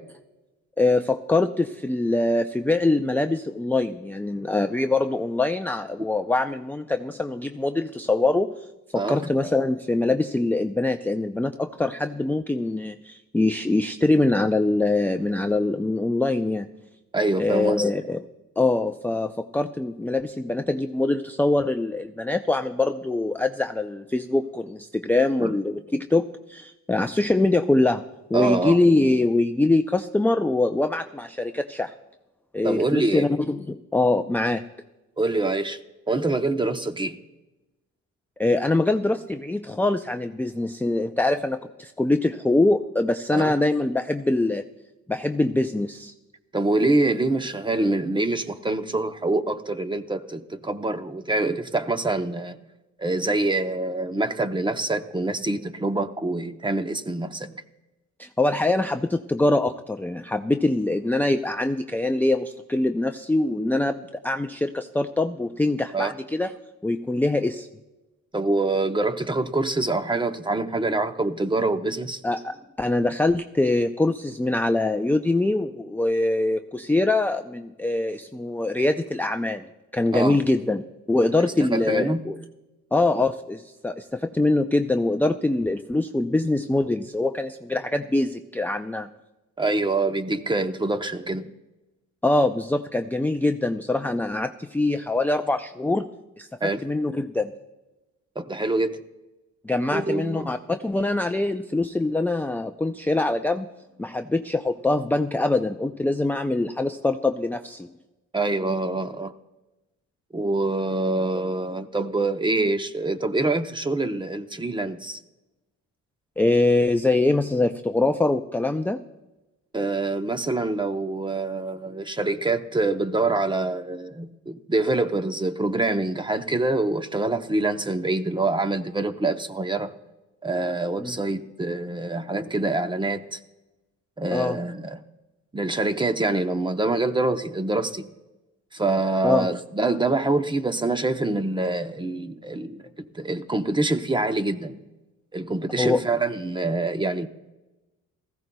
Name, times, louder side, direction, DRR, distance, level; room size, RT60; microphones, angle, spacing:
voice 1, 0.8-8.5 8.9-16.7 17.4-18.2 18.6-28.0 28.3-31.9 32.5-34.6 38.4-44.6 45.1-46.1 58.2-66.5 66.8-67.7 72.2-80.8 81.1-82.4 82.9-89.1 92.2-96.1 96.4-97.5 99.6-103.7 104.0-107.9 116.4-119.0 131.0-131.2 134.3-134.6 139.2-139.5 145.8-146.0, left 2 dB, 5° left, 6 dB, 0.4 m, -23 dB
voice 2, 17.1-17.9 25.4-25.5 28.3-28.8 32.6-33.3 35.2-35.8 36.1-37.2 43.3-43.6 46.5-52.6 53.0-57.6 65.9-66.1 68.3-72.2 80.1-80.4 81.6-82.2 89.6-91.5 96.6-96.9 98.4-99.0 99.9-100.5 108.3-109.3 110.3-115.2 119.7-129.9 130.4-133.4 134.2-135.0 135.5-138.1 138.7-144.8 145.3-147.3, right 2 dB, 15° right, 9 dB, 0.8 m, -25 dB
19.0 x 15.0 x 2.3 m, 1.1 s
cardioid pair, 90°, 30 cm